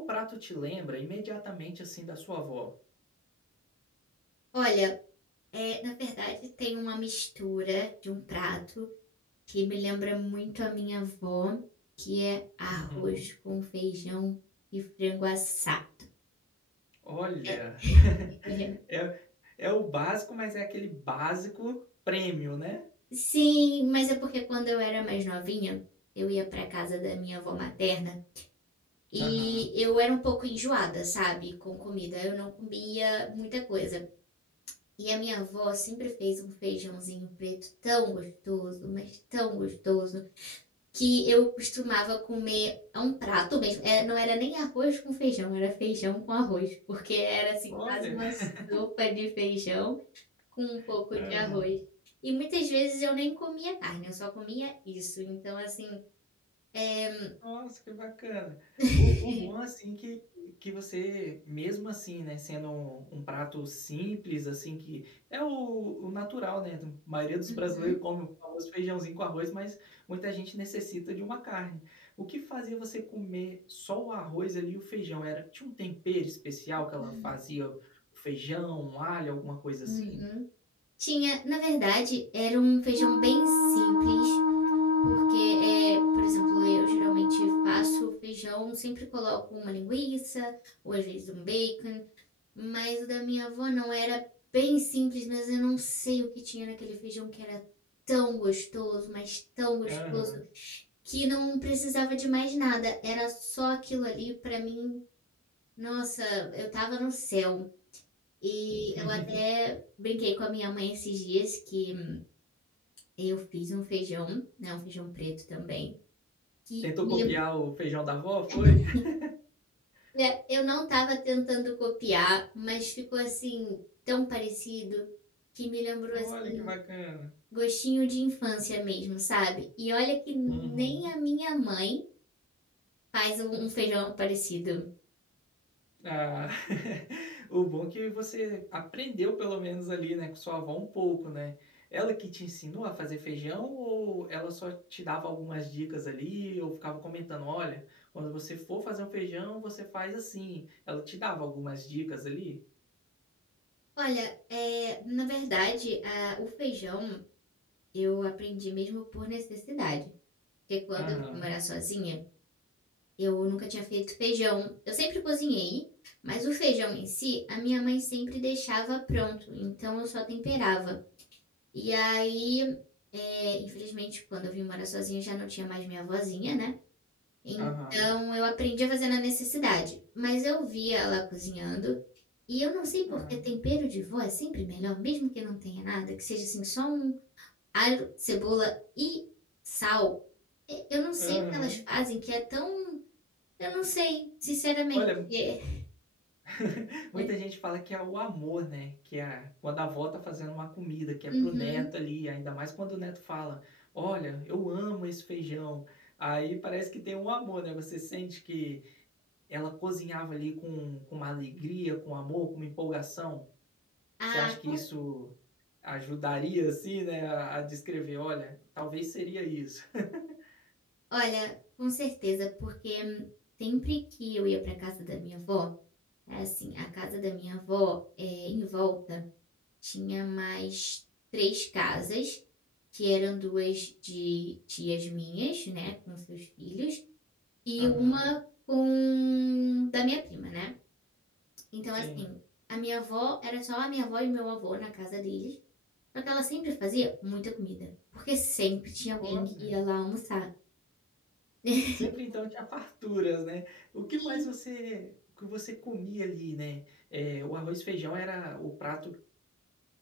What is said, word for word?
prato te lembra imediatamente assim da sua avó? Olha, eh, na verdade tem uma mistura de um prato que me lembra muito a minha avó, que é arroz Uhum. com feijão e frango assado. É. Olha, é é o básico, mas é aquele básico premium, né? Sim, mas é porque quando eu era mais novinha, eu ia pra casa da minha avó materna e Aham. eu era um pouco enjoada, sabe, com comida, eu não comia muita coisa. E a minha avó sempre fez um feijãozinho preto tão gostoso, mas tão gostoso, que eu costumava comer um prato mesmo, eh, não era nem arroz com feijão, era feijão com arroz, porque era, assim, quase Olha. uma sopa de feijão com um pouco de Aham. arroz. E muitas vezes eu nem comia carne, eu só comia isso, então assim, eh Nossa, que bacana. O o bom, assim, que que você mesmo assim, né, sendo um um prato simples, assim, que é o o natural, né, a maioria dos brasileiros Uhum. come o famoso feijãozinho com arroz, mas muita gente necessita de uma carne. O que fazia você comer só o arroz ali e o feijão? Era tinha um tempero especial que ela Hum. fazia o feijão, um alho, alguma coisa assim? Uhum. Tinha, na verdade, era um feijão bem simples, porque, eh, por exemplo, eu geralmente faço feijão, sempre coloco uma linguiça ou às vezes um bacon, mas o da minha avó não, era bem simples, mas eu não sei o que tinha naquele feijão que era tão gostoso, mas tão gostoso, Aham. que não precisava de mais nada, era só aquilo ali pra mim, nossa, eu estava no céu. E eu até brinquei com a minha mãe esses dias que eu fiz um feijão, né, um feijão preto também, que Tentou me lem copiar o feijão da avó, foi? É, eu não estava tentando copiar, mas ficou, assim, tão parecido, que me lembrou, Olha, que assim, bacana. gostinho de infância mesmo, sabe. E olha que nem Uhum. a minha mãe faz um um feijão parecido. Ah, o bom é que você aprendeu pelo menos ali, né, com sua avó um pouco, né. Ela que te ensinou a fazer feijão ou ela só te dava algumas dicas ali ou ficava comentando: "Olha, quando você for fazer um feijão, você faz assim". Ela te dava algumas dicas ali? Olha, eh, na verdade, ah, o feijão, eu aprendi mesmo por necessidade, porque quando eu fui Aham. morar sozinha, eu nunca tinha feito feijão. Eu sempre cozinhei, mas o feijão em si, a minha mãe sempre deixava pronto, então eu só temperava. E aí, eh, infelizmente, quando eu vim morar sozinha, já não tinha mais minha avózinha, né, Aham. então eu aprendi a fazer na necessidade. Mas eu via ela cozinhando, e eu não sei porque Ah. tempero de vó é sempre melhor, mesmo que não tenha nada, que seja, assim, só um alho, cebola e sal. E eu não sei o que elas Aham. fazem que é tão eu não sei, sinceramente, Olha é muita gente fala que é o amor, né, que é quando a avó tá fazendo uma comida que é para o Uhum. neto ali, ainda mais quando o neto fala: "Olha, eu amo esse feijão", aí parece que tem um amor, né, você sente que ela cozinhava ali com com uma alegria, com amor, com uma empolgação? Você Ah, acha que com isso ajudaria, assim, né, a a descrever: "Olha, talvez seria isso"? Olha, com certeza, porque sempre que eu ia pra casa da minha avó, é assim, a casa da minha avó, eh, em volta tinha mais três casas, que eram duas de tias minhas, né, com seus filhos, e Aham. uma com da minha prima, né. Então, Sim. assim, a minha avó era só a minha avó e o meu avô na casa deles, só que ela sempre fazia muita comida, porque sempre tinha alguém que Olha. ia lá almoçar. Sempre então tinha farturas, né. O que mais Sim. você o que você comia ali, né, eh, o arroz e feijão era o prato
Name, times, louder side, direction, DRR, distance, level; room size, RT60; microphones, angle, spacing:
voice 1, 0.0-2.7 12.7-13.3 17.1-21.8 22.1-22.8 29.2-29.7 47.7-48.8 51.1-51.7 57.4-58.5 59.0-80.2 99.9-100.4 108.7-109.4 116.8-119.3 126.1-127.3 130.5-131.1 136.0-152.6 160.9-161.5 177.6-178.0 183.1-183.5 191.2-191.8 194.9-195.3 196.4-209.0 209.5-213.4 214.3-215.3 215.8-220.6 237.8-238.2 242.0-242.3 249.2-249.8 252.0-259.2, equal, 20° left, -1 dB, 1.0 m, -36 dB
voice 2, 4.5-4.9 5.5-8.9 9.5-11.6 12.0-14.4 14.7-15.8 17.4-18.1 18.5-18.7 23.2-25.8 26.2-28.4 29.1-34.0 35.0-37.5 37.8-40.6 40.9-48.3 48.7-50.0 50.6-51.8 52.2-56.0 56.7-57.3 58.8-59.5 67.5-67.9 77.0-77.3 79.8-80.4 81.0-84.4 85.0-90.5 90.8-92.0 92.6-94.2 94.5-97.6 98.1-100.3 100.5-105.0 105.8-107.7 108.4-112.2 113.2-115.9 116.7-117.4 118.5-119.0 120.1-123.8 124.1-125.1 125.5-126.7 127.5-132.0 133.1-134.9 154.0-157.2 157.9-160.0 160.7-162.2 163.2-165.8 166.2-171.0 171.7-172.8 173.1-176.7 177.4-181.9 182.5-187.5 187.7-188.7 189.0-189.2 189.7-190.1 190.7-193.0 193.6-195.8 197.1-197.3 201.3-201.8 214.2-214.8 221.1-221.5 221.8-223.2 223.6-225.7 226.3-229.2 229.8-231.0 231.3-232.4 232.9-237.0 237.7-238.4 238.7-240.7 241.7-242.3 242.7-245.5 246.3-250.5 251.6-252.1 254.2-254.5, left 1 dB, 40° left, -2 dB, 0.7 m, -31 dB
Wind instrument woodwind instrument, 83.0-88.1, left 4 dB, 25° right, 0.5 m, -25 dB
2.8 x 2.7 x 2.4 m, 0.36 s
head